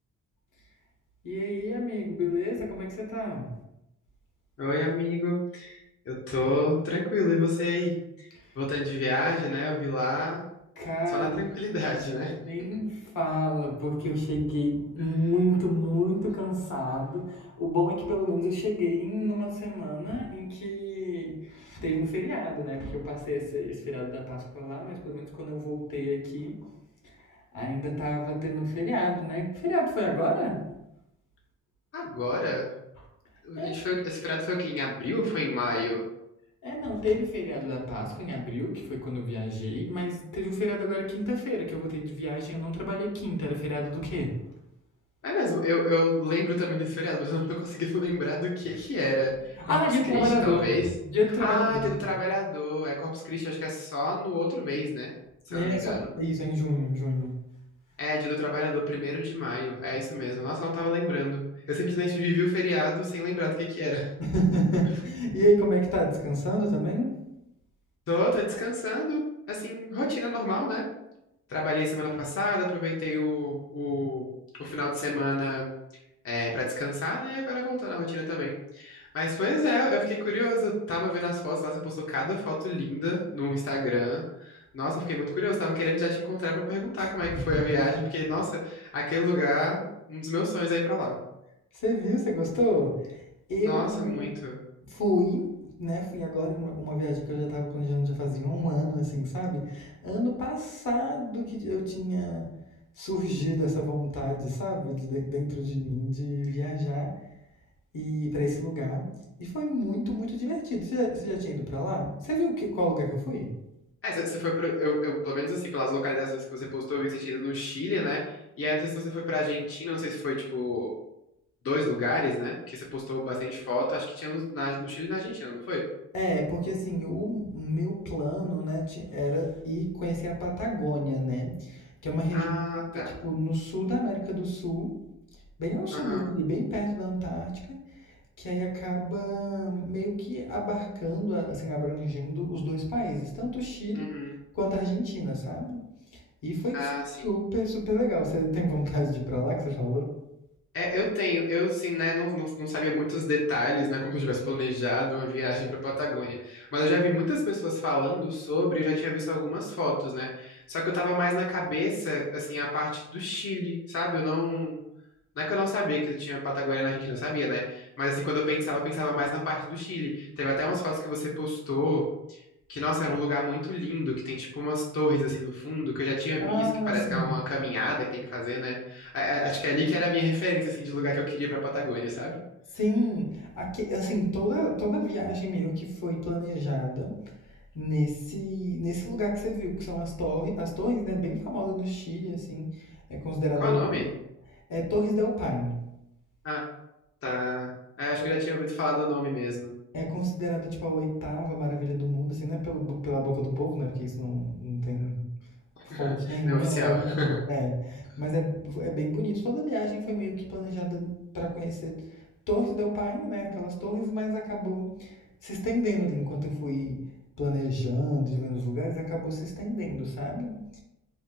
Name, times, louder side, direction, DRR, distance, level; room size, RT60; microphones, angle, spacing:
voice 1, 1.2-3.5 10.8-11.4 12.3-26.6 27.5-30.7 33.6-33.8 36.6-44.3 49.7-50.7 51.0-52.1 55.5-57.3 64.2-67.2 87.0-87.4 91.7-93.2 93.5-94.2 94.9-102.5 103.0-107.1 107.9-109.1 109.4-113.5 126.1-132.5 132.9-134.9 135.6-137.5 138.4-144.1 144.5-145.8 146.4-146.9 147.2-150.1 176.4-177.3 182.7-187.2 187.7-193.8 194.7-195.8 198.2-198.3 199.9-205.3 205.8-212.0 212.5-215.2 215.4-217.0 217.4-220.6, equal, 65° left, 0 dB, 1.0 m, -29 dB
voice 2, 4.6-5.8 6.1-8.3 8.6-10.4 11.1-12.5 31.9-32.7 33.4-36.0 45.2-49.8 50.1-50.9 51.4-55.1 55.5-56.1 58.0-64.1 68.1-69.2 69.5-70.8 71.5-74.3 74.6-75.7 76.2-91.2 93.6-94.6 114.0-120.9 121.6-125.9 132.3-133.1 135.9-136.2 143.9-144.4 146.7-147.3 150.7-164.8 165.4-172.4 172.7-182.4 193.6-194.1 196.4-196.6 197.2-197.7 198.0-199.7 205.9-206.2 206.4-207.4, left 2 dB, 45° left, -3 dB, 0.7 m, -29 dB
2.7 x 2.0 x 3.6 m, 0.85 s
cardioid pair, 75°, 33 cm